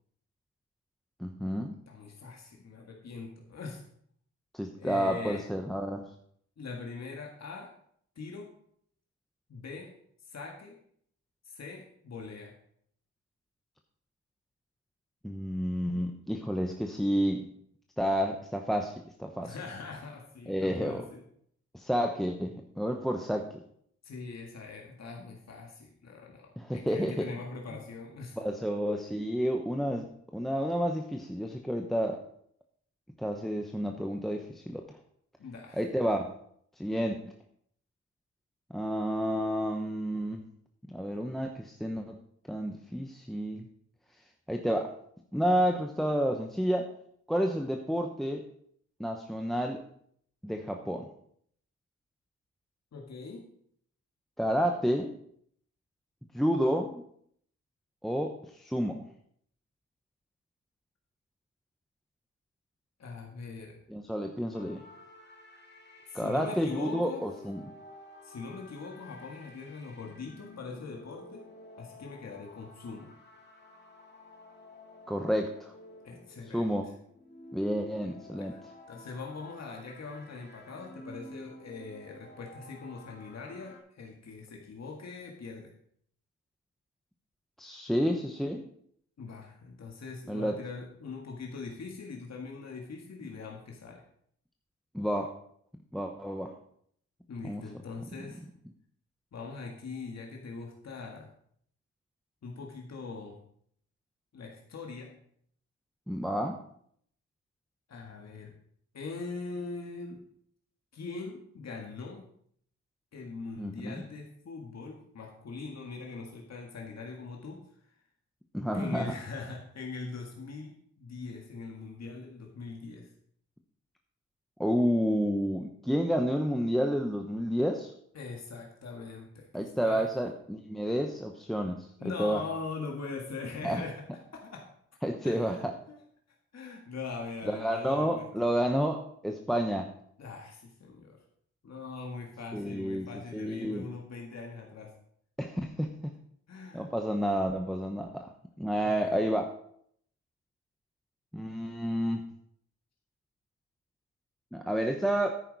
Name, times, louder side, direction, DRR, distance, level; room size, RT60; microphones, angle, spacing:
voice 1, 1.2-1.7 4.5-6.1 15.2-17.5 18.0-19.6 20.5-21.0 21.7-23.5 26.6-27.3 28.4-32.2 33.2-35.0 35.8-36.4 36.8-37.3 38.7-40.4 40.9-42.2 42.5-43.7 44.5-44.9 45.3-46.9 47.3-48.4 49.0-49.8 50.4-51.1 54.4-55.1 56.3-57.0 58.0-59.0 63.9-64.8 66.1-67.6 75.1-75.7 76.5-76.9 77.5-78.6 87.6-88.6 90.3-90.5 94.9-95.3 95.9-96.5 97.4-97.6 106.1-106.6 113.6-114.0 118.5-119.1 124.6-127.9 129.5-131.9 132.2-132.4 133.6-133.8 135.0-135.7 137.4-139.9 142.5-143.9 145.4-146.1 146.7-148.3 148.6-149.5 151.3-152.2 154.5-155.4, equal, ahead, 3 dB, 0.8 m, -30 dB
voice 2, 1.9-3.8 4.8-5.4 6.6-7.7 8.1-8.5 9.5-9.9 10.3-10.8 11.4-12.5 19.4-21.2 24.0-28.4 35.4-35.8 52.9-53.4 63.0-63.8 66.1-67.3 68.2-71.4 71.8-73.1 76.0-76.7 78.2-85.7 89.2-94.0 97.3-98.5 99.3-101.3 102.4-103.4 104.3-105.1 107.9-108.5 108.9-110.2 110.9-112.2 113.1-117.6 118.7-123.1 128.1-130.1 132.0-134.0 134.3-134.7 135.2-136.0 136.5-138.5 140.2-141.2 141.6-144.9 146.5-146.9 148.8-149.2, left 4 dB, 60° left, 0 dB, 1.8 m, -42 dB
sound 1, 64.5-83.8, left 1 dB, 35° left, 2.2 m, -52 dB
10.0 x 9.2 x 4.0 m, 0.66 s
cardioid pair, 90°, 29 cm